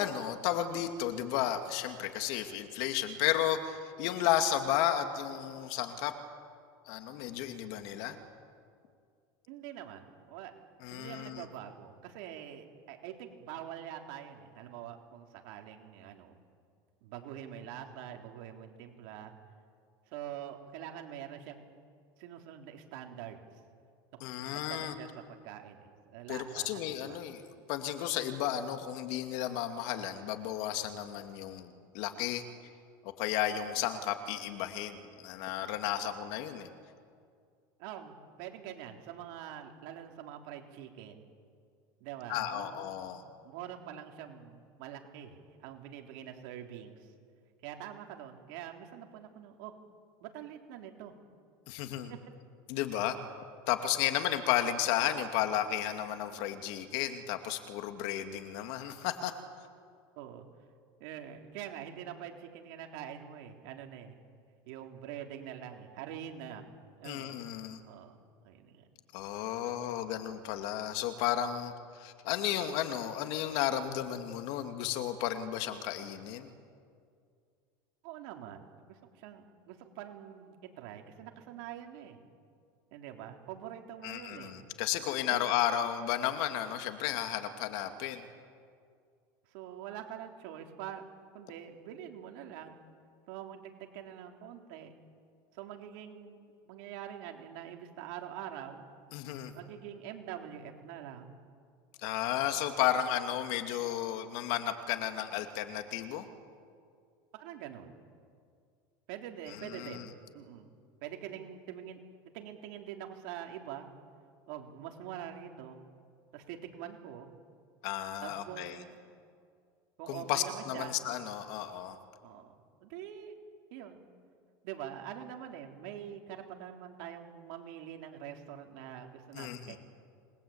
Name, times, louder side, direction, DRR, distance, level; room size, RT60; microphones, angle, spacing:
voice 1, 0.0-6.1 6.9-8.2 10.8-11.4 24.2-24.9 26.3-32.4 33.0-36.7 42.3-43.2 51.7-52.1 52.7-53.2 53.7-59.3 67.0-67.8 69.1-76.5 84.0-88.2 99.1-99.5 102.0-106.3 109.5-110.1 117.8-118.8 120.1-122.0 129.3-129.8, left 11 dB, 65° left, 7 dB, 2.6 m, -33 dB
voice 2, 9.5-10.5 10.9-16.3 17.0-19.3 20.1-21.6 22.2-23.4 24.5-27.2 37.8-41.3 42.0-47.1 47.6-49.8 50.2-51.1 52.1-52.2 60.2-60.4 61.0-64.1 64.7-66.6 67.0-67.4 67.9-68.2 68.4-68.9 78.0-82.2 82.9-84.5 85.3-85.4 89.5-91.0 91.3-92.8 93.3-94.9 95.5-98.9 99.5-101.3 107.3-107.9 109.1-110.1 110.3-110.7 111.0-113.9 114.5-115.8 116.3-117.3 118.2-119.0 120.0-121.0 122.2-123.4 123.7-124.0 124.6-129.8, right 10 dB, 70° right, 3 dB, 3.7 m, -45 dB
28.0 x 21.5 x 8.9 m, 2.2 s
supercardioid pair, 140°, 11 cm